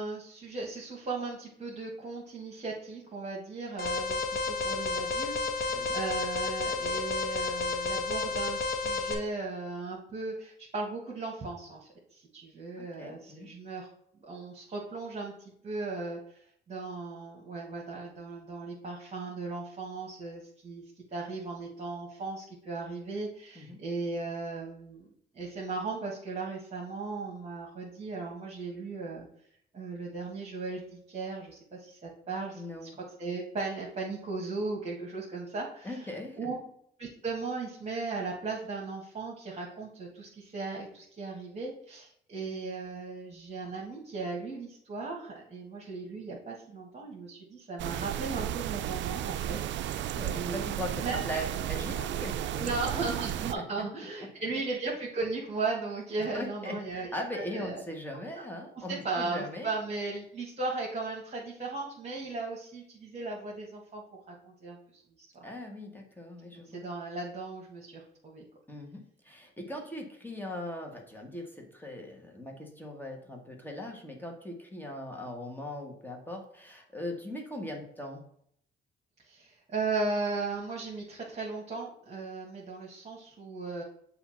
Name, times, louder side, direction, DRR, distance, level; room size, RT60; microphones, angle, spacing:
voice 1, 0.0-13.9 14.2-16.2 16.7-20.8 21.1-25.1 25.3-29.3 29.7-32.9 33.2-36.0 36.4-36.6 37.0-49.6 50.3-50.6 51.0-51.2 52.6-57.8 58.8-65.0 65.3-65.5 66.5-68.4 79.3-83.8, right 3 dB, 35° right, -3 dB, 1.8 m, -37 dB
Alarm, 3.8-9.1, left 4 dB, 45° left, 1.3 m, -31 dB
voice 2, 12.8-13.5 23.5-23.8 32.5-33.0 35.8-36.5 49.9-53.0 53.6-53.9 56.3-59.7 65.4-66.9 68.7-78.2, left 1 dB, 10° left, 1 dB, 1.5 m, -40 dB
sound 1, 47.8-53.5, right 12 dB, 70° right, 0.4 m, -34 dB
6.9 x 2.9 x 5.8 m, 0.66 s
cardioid pair, 90°, 20 cm